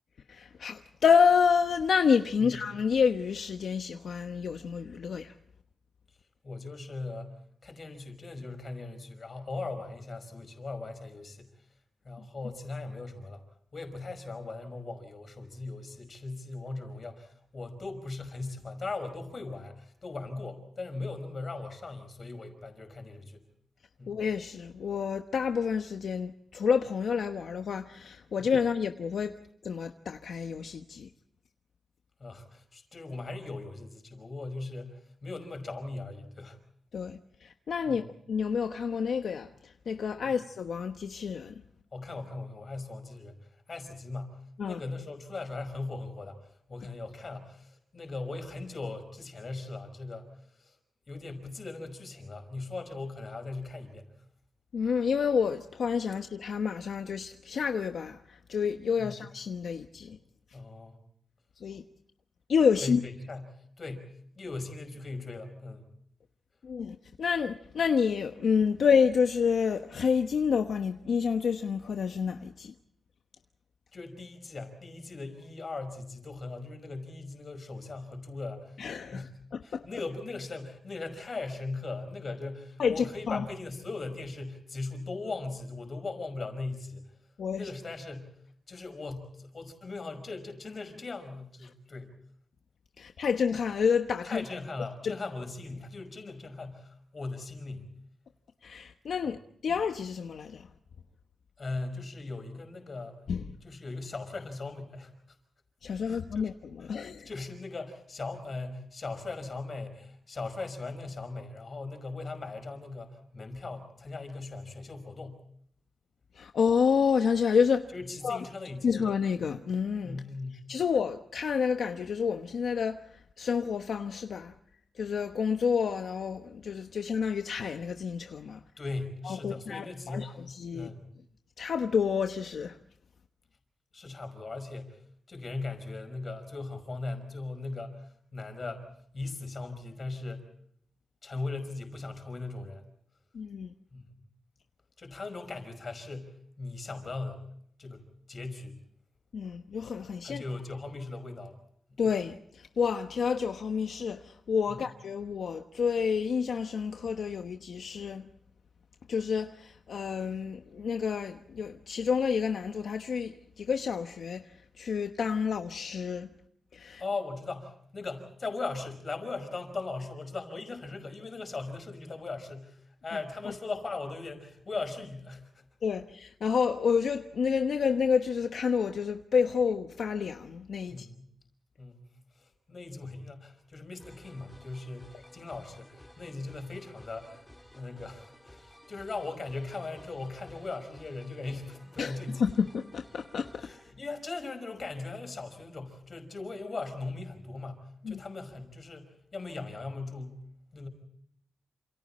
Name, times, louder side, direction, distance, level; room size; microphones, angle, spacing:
voice 1, 0.3-5.3 24.1-29.3 29.6-31.1 36.9-41.5 44.6-44.8 54.7-60.2 61.6-61.8 62.5-63.0 66.6-72.7 78.8-79.9 82.8-83.4 87.4-87.7 93.0-94.4 98.6-100.7 103.3-103.5 105.8-107.3 116.4-117.9 118.2-118.4 118.8-120.2 120.7-124.5 125.0-128.6 129.2-130.9 131.6-132.8 143.3-143.7 149.3-150.4 152.0-158.3 159.1-164.5 164.8-166.3 166.7-167.0 175.8-181.1 192.0-192.1 192.4-193.6 198.0-198.2, left 6 dB, 75° left, 1.1 m, -29 dB
voice 2, 6.4-7.3 7.6-11.5 12.0-13.4 13.7-23.4 24.0-24.2 28.4-28.5 32.2-36.6 37.9-38.1 41.9-43.4 43.7-50.3 50.6-50.8 51.1-54.1 59.0-59.1 60.5-61.0 62.8-63.4 63.8-64.1 64.4-65.9 73.9-79.3 79.6-87.1 87.5-88.3 88.7-92.1 94.2-97.9 101.6-103.2 103.6-105.1 106.0-106.5 106.8-115.4 117.9-119.0 119.4-119.5 120.0-120.6 128.8-130.4 130.7-131.0 133.9-135.0 135.3-138.9 139.1-140.5 141.2-142.9 143.9-144.2 145.0-147.5 147.8-148.8 150.2-151.6 154.7-154.9 167.0-175.6 180.9-181.3 181.8-182.1 182.4-187.5 187.7-192.4 193.6-200.4 200.7-200.9, left 3 dB, 40° left, 5.4 m, -39 dB
sound 1, 184.0-193.9, left 1 dB, 5° left, 4.9 m, -54 dB
28.5 x 28.0 x 4.3 m
wide cardioid pair, 125°, 0 cm